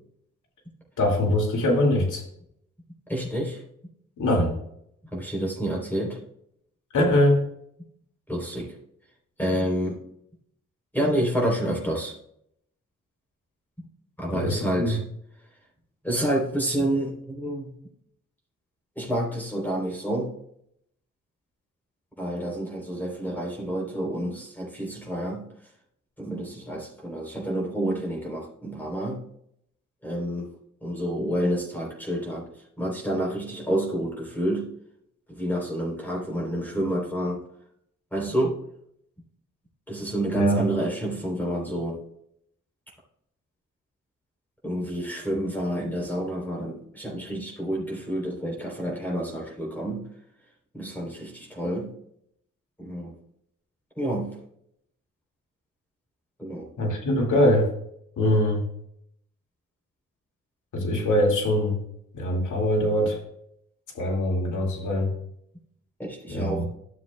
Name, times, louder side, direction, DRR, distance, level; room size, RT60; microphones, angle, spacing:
voice 1, 1.0-2.2 4.2-4.5 6.9-7.4 14.3-15.0 40.4-40.6 56.8-57.7 58.2-58.6 60.7-61.8 62.1-63.2 63.9-65.1 66.3-66.7, left 1 dB, 85° left, 0 dB, 2.4 m, -23 dB
voice 2, 3.1-3.6 5.1-6.2 8.3-8.7 9.4-10.0 10.9-12.1 14.2-15.0 16.0-17.7 19.0-20.3 22.2-25.5 26.2-29.2 30.0-30.5 30.8-32.5 32.8-34.7 35.3-37.4 38.1-38.6 39.9-42.0 44.6-50.1 50.7-51.9 52.8-53.1 54.0-54.4 56.4-56.7 66.0-66.7, right 1 dB, 5° left, -3 dB, 3.8 m, -28 dB
13.0 x 7.2 x 2.3 m, 0.73 s
cardioid pair, 70°, 29 cm